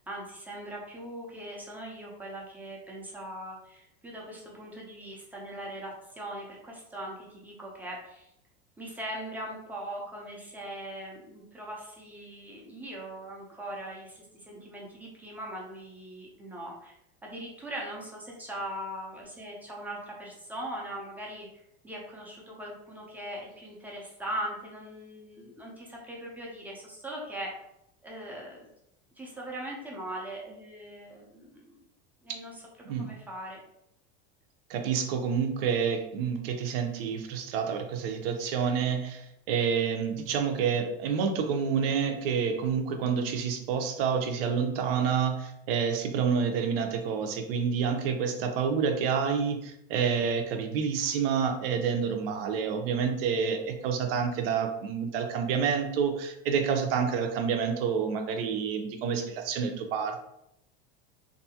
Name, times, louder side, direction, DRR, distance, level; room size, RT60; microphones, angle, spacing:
voice 1, 0.1-8.3 8.8-17.0 17.2-21.5 21.8-27.5 28.0-28.7 29.2-31.8 32.2-33.6, right 1 dB, 5° right, -3 dB, 0.4 m, -40 dB
voice 2, 34.7-39.2 39.5-60.2, right 6 dB, 80° right, 5 dB, 0.6 m, -28 dB
2.6 x 2.3 x 2.7 m, 0.80 s
supercardioid pair, 150°, 29 cm